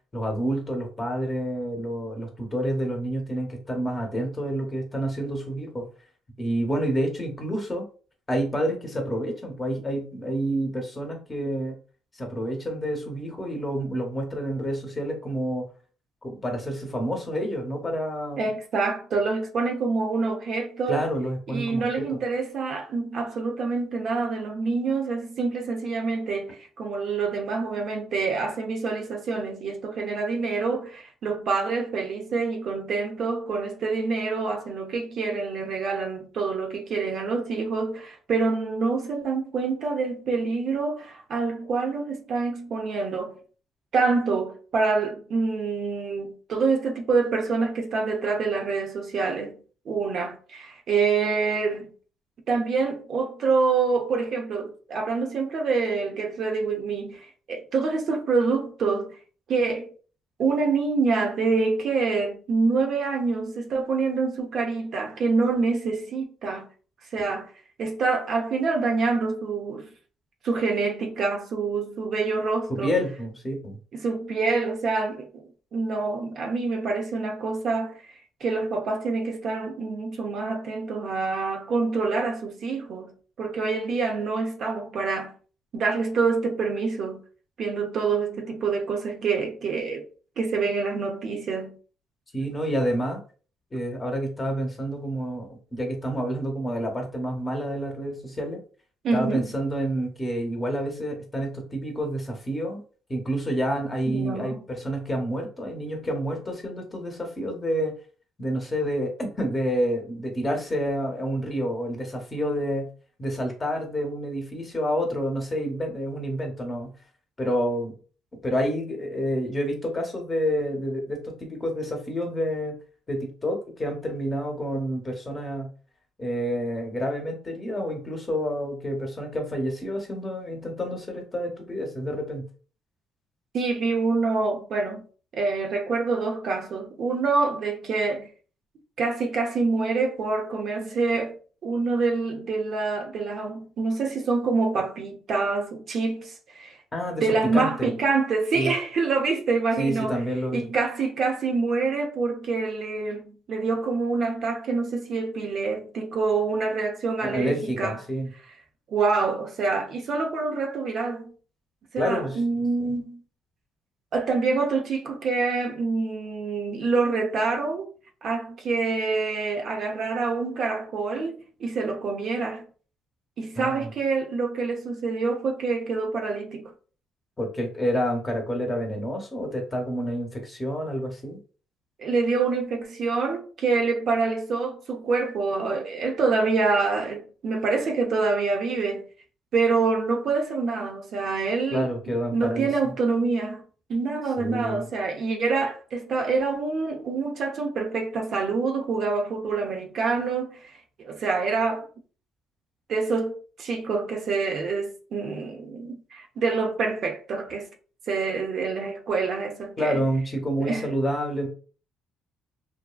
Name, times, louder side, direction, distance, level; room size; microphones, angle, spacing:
voice 1, 0.1-5.9 6.4-7.9 8.3-11.8 12.1-15.7 16.2-18.5 20.9-22.2 72.7-73.8 92.3-93.2 93.7-98.6 99.1-102.8 103.1-107.9 108.4-112.9 113.2-116.9 117.4-117.9 118.4-122.8 123.1-125.7 126.2-132.4 146.9-147.9 148.5-148.7 149.8-150.7 157.2-158.3 162.0-162.4 162.8-163.0 173.6-173.9 177.4-181.4 191.7-192.9 194.4-194.9 209.8-211.5, equal, 30° left, 1.0 m, -28 dB
voice 2, 18.4-21.0 21.5-43.3 43.9-49.5 49.9-51.9 52.5-59.2 59.5-59.9 60.4-66.7 67.1-67.5 67.8-69.9 70.4-72.9 73.9-78.0 78.4-83.1 83.4-85.3 85.7-87.2 87.6-90.1 90.4-91.7 99.0-99.4 104.1-104.6 133.5-135.1 135.3-138.3 139.0-141.4 141.6-146.8 147.2-150.1 150.5-158.0 158.9-161.3 161.9-163.2 164.1-167.9 168.2-172.6 173.4-176.7 182.0-189.1 189.5-193.6 193.9-200.7 201.0-201.9 202.9-207.7 208.1-210.0 210.6-210.9, right 4 dB, 60° right, 0.6 m, -26 dB
2.5 x 2.3 x 2.3 m
supercardioid pair, 70°, 0 cm